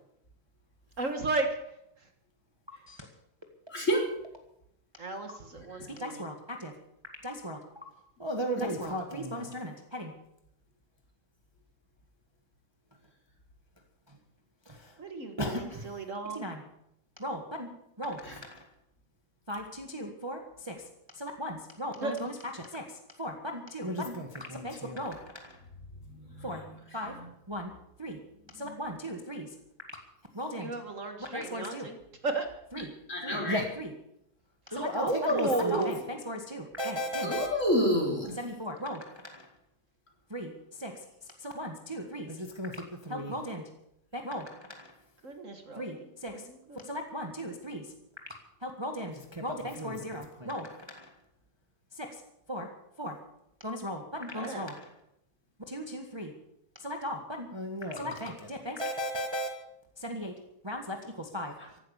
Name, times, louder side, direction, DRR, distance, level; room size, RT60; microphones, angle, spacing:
voice 1, 1.0-1.5 5.0-6.2 15.0-16.5 22.0-22.1 30.5-32.0 32.2-32.5 34.7-36.1 45.2-46.8 54.3-54.7, right 3 dB, 50° right, 5 dB, 1.8 m, -34 dB
voice 2, 3.7-4.1 5.8-5.9 18.2-18.4 26.1-26.7 26.9-27.3 28.5-28.7 33.1-33.6 37.2-38.4, equal, 45° left, 0 dB, 4.2 m, -30 dB
voice 3, 6.0-6.7 7.2-7.6 8.2-10.1 14.7-14.9 15.4-15.9 16.3-16.6 17.2-17.7 18.0-18.6 19.5-20.7 21.1-22.3 22.7-22.8 23.2-25.6 26.4-26.6 26.9-27.1 27.5-27.7 28.0-28.2 28.5-29.5 30.3-30.7 31.2-31.9 32.7-32.9 33.2-33.9 34.7-37.5 38.4-39.5 40.3-40.5 40.8-40.9 41.4-43.6 44.1-44.9 45.8-46.3 46.9-47.9 48.6-51.1 52.0-52.1 52.5-52.7 53.0-53.2 53.6-54.8 55.7-56.3 56.8-59.5 60.0-60.3 60.6-61.5, equal, 15° right, 3 dB, 1.5 m, -36 dB
15.5 x 11.5 x 7.1 m, 0.80 s
omnidirectional pair, 1.8 m